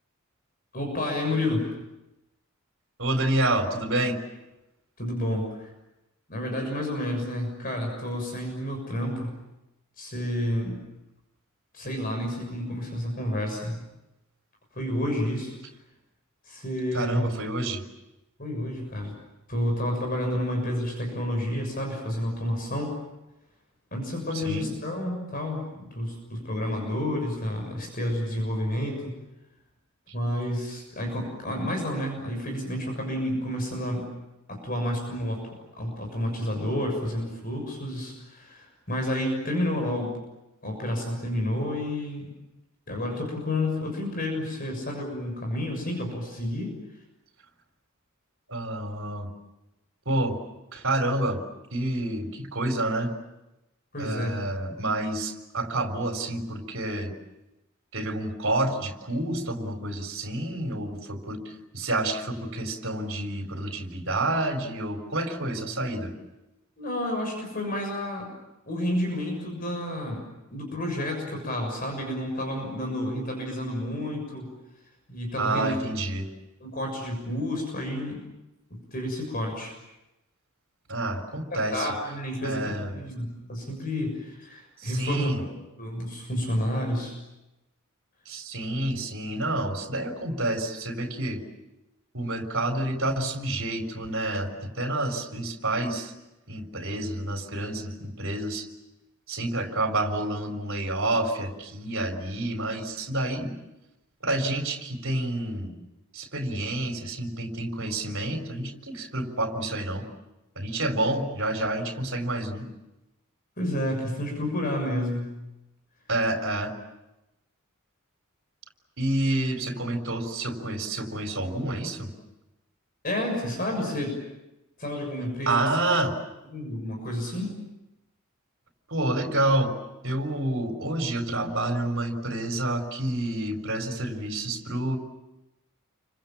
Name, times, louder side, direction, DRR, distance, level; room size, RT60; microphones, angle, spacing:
voice 1, 0.7-1.7 5.0-5.7 6.3-9.3 10.0-10.8 11.7-13.8 14.7-15.5 16.4-17.3 18.4-19.1 19.5-22.9 23.9-29.2 30.1-34.1 34.5-35.4 35.8-40.1 40.6-42.3 42.9-46.7 53.9-54.4 66.8-68.3 68.6-70.2 70.5-74.5 75.1-75.7 76.6-78.2 78.7-79.7 81.5-87.1 113.6-115.3 123.0-124.2 124.8-125.7 126.5-127.6, left 1 dB, 40° left, 3 dB, 6.8 m, -30 dB
voice 2, 3.0-4.2 16.9-17.8 24.4-24.7 48.5-49.3 50.1-50.4 50.7-51.4 51.7-53.1 54.0-57.1 57.9-61.4 61.7-66.1 75.4-76.3 80.9-81.9 82.4-83.0 84.8-85.4 88.3-91.4 92.1-96.1 96.5-98.7 99.3-103.5 104.2-105.7 106.1-110.1 110.6-112.7 116.1-116.7 119.0-122.1 125.5-126.2 128.9-129.7 130.0-135.0, right 1 dB, 60° right, 4 dB, 4.2 m, -28 dB
29.5 x 25.5 x 7.4 m, 0.96 s
head